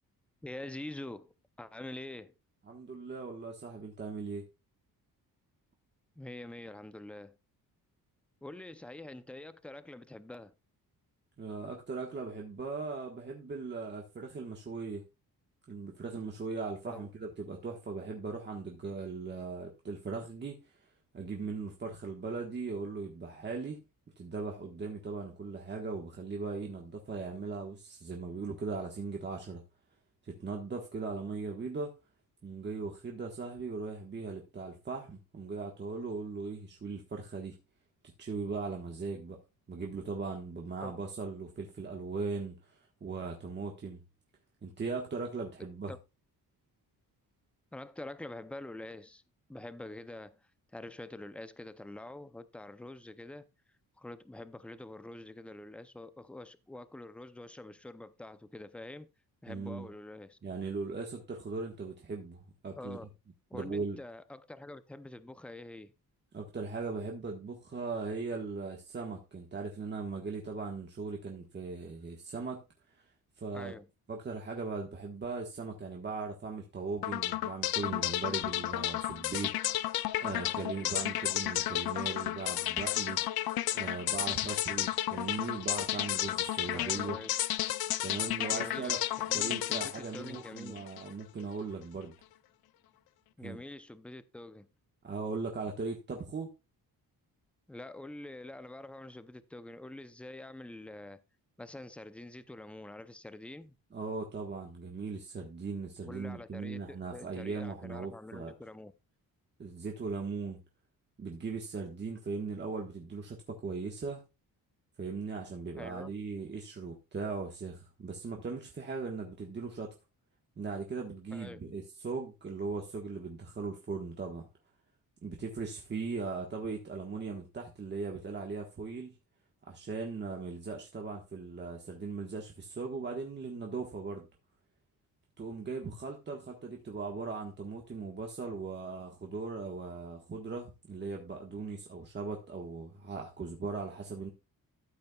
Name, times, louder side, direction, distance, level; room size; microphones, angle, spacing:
voice 1, 0.4-1.3 1.6-2.3 6.2-7.4 8.4-10.5 16.8-17.1 40.8-41.0 45.9-46.0 47.7-49.2 49.5-53.5 54.0-59.1 59.4-60.4 62.8-63.1 63.5-65.9 73.5-73.9 86.7-87.3 88.5-90.8 93.4-94.7 97.7-101.2 101.6-103.7 106.0-108.9 115.8-116.1 121.3-121.6, left 1 dB, 5° left, 0.5 m, -46 dB
voice 2, 2.7-4.5 11.4-15.0 15.7-20.6 21.1-23.8 24.2-29.6 30.2-31.9 32.4-37.6 38.2-39.4 39.7-44.0 44.6-45.9 59.5-59.9 60.4-63.0 63.5-64.0 66.3-72.6 72.9-73.0 73.4-73.7 74.1-79.9 80.2-83.2 83.7-87.2 88.0-89.0 89.3-92.1 93.4-93.6 95.0-96.5 103.9-108.5 109.6-110.6 111.2-114.2 115.0-119.9 120.6-124.5 125.2-129.1 129.7-134.3 135.4-144.3, right 4 dB, 30° right, 1.3 m, -39 dB
sound 1, 77.0-91.1, left 14 dB, 75° left, 0.6 m, -32 dB
13.5 x 8.4 x 2.3 m
wide cardioid pair, 175°, 37 cm